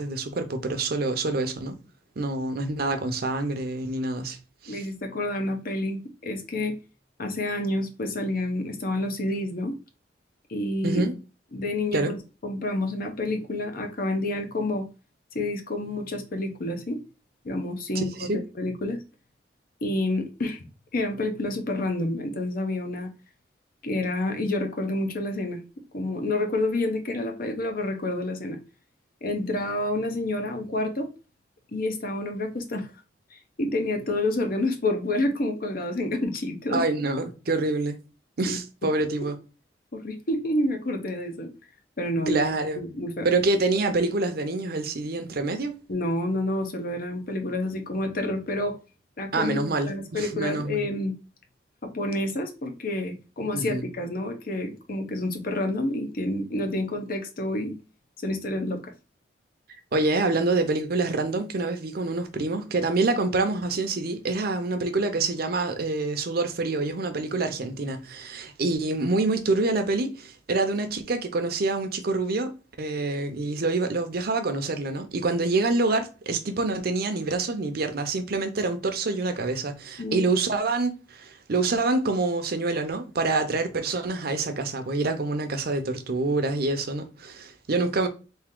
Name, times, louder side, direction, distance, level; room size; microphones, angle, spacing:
voice 1, 0.0-1.8 2.2-4.4 4.6-4.8 10.8-11.1 11.9-12.2 18.0-18.4 36.7-38.0 38.4-39.4 42.2-42.8 43.2-45.8 49.3-50.9 53.5-53.8 59.9-88.1, right 3 dB, 60° right, 0.7 m, -26 dB
voice 2, 4.7-6.8 7.2-9.8 10.5-11.0 11.5-12.2 12.4-14.9 15.3-17.0 17.4-18.3 18.6-19.0 19.8-20.6 20.9-23.1 23.8-25.6 25.9-28.6 29.2-31.1 31.7-32.9 33.3-36.8 38.5-38.6 39.2-39.3 39.9-41.5 42.0-42.4 42.8-43.3 45.9-48.7 49.2-51.1 51.8-57.8 58.2-58.8 80.0-80.3, left 1 dB, 55° left, 0.8 m, -28 dB
3.5 x 2.7 x 3.6 m
head